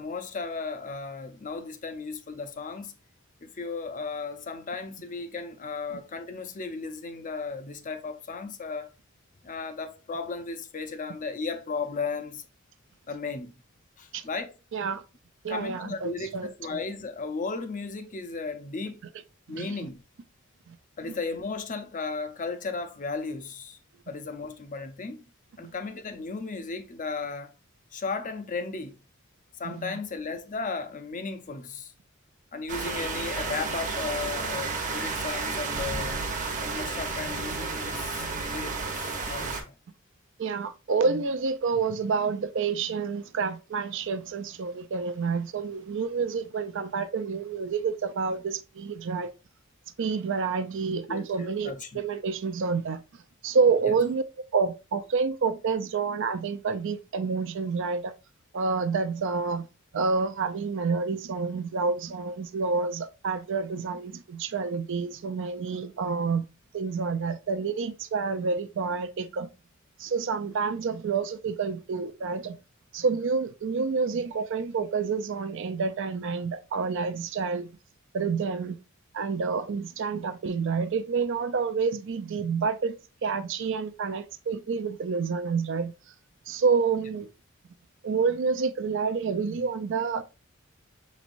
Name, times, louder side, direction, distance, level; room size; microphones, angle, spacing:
voice 1, 0.0-3.0 3.4-8.9 9.4-12.4 13.1-13.6 14.0-14.6 15.5-19.0 19.5-20.0 21.0-23.8 24.1-25.2 25.6-27.5 27.9-29.0 29.6-31.9 32.5-36.3 36.6-39.7 51.1-52.0 53.8-54.0, left 4 dB, 40° left, 0.6 m, -35 dB
voice 2, 14.7-15.0 15.4-16.5 19.6-19.8 20.7-20.8 21.0-21.2 25.6-25.7 29.6-29.9 40.4-49.3 50.0-53.0 53.4-54.2 54.5-58.1 58.5-59.7 59.9-66.5 66.7-69.5 70.0-72.6 72.9-77.7 78.1-78.8 79.1-83.0 83.2-85.9 86.5-87.3 88.0-90.2, right 5 dB, 60° right, 0.4 m, -28 dB
sound 1, 32.7-39.6, right 4 dB, 40° right, 0.8 m, -32 dB
6.1 x 3.2 x 2.5 m
head